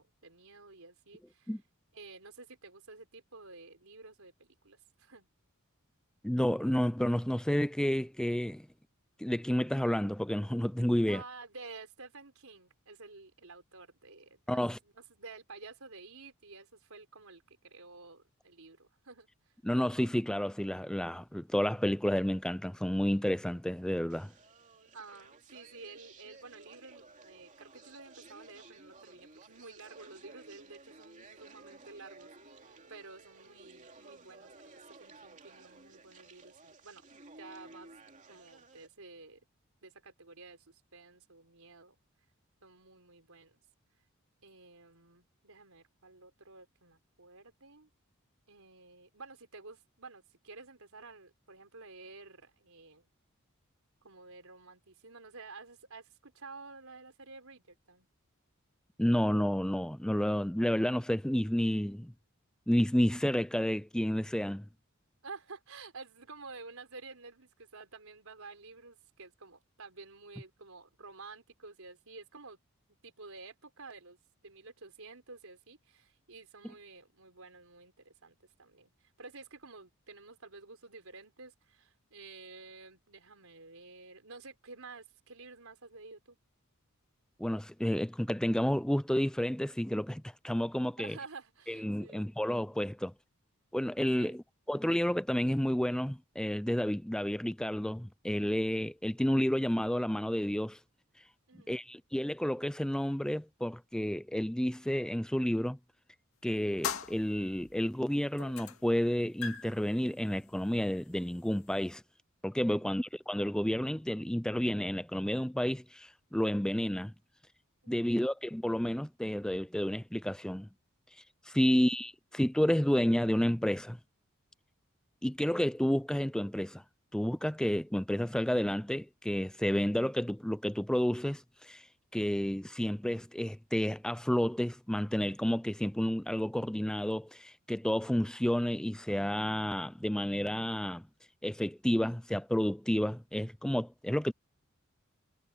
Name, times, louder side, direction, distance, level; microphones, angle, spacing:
voice 1, 0.0-1.5 1.9-5.3 11.1-19.5 24.9-37.0 37.4-37.9 38.3-39.4 39.8-42.0 42.6-43.6 44.4-47.9 48.5-53.0 54.0-58.1 65.2-72.6 73.0-74.2 74.4-86.4 91.0-92.3 94.2-94.4 101.5-101.8 112.7-113.0 117.8-118.3 121.6-121.9, right 3 dB, 85° right, 4.0 m, -51 dB
voice 2, 6.2-8.7 9.2-11.2 14.5-14.8 19.6-24.3 59.0-62.1 62.7-64.7 87.4-91.2 91.7-93.1 93.7-94.4 94.7-100.8 101.7-105.8 106.4-112.0 112.4-117.1 117.9-120.7 121.5-124.0 125.2-126.8 127.1-131.8 132.1-141.0 141.4-144.3, equal, 5° left, 0.4 m, -30 dB
sound 1, 24.1-38.9, right 3 dB, 35° right, 2.8 m, -55 dB
sound 2, 106.8-107.8 108.4-108.9 109.2-111.9, left 7 dB, 70° left, 2.3 m, -41 dB
head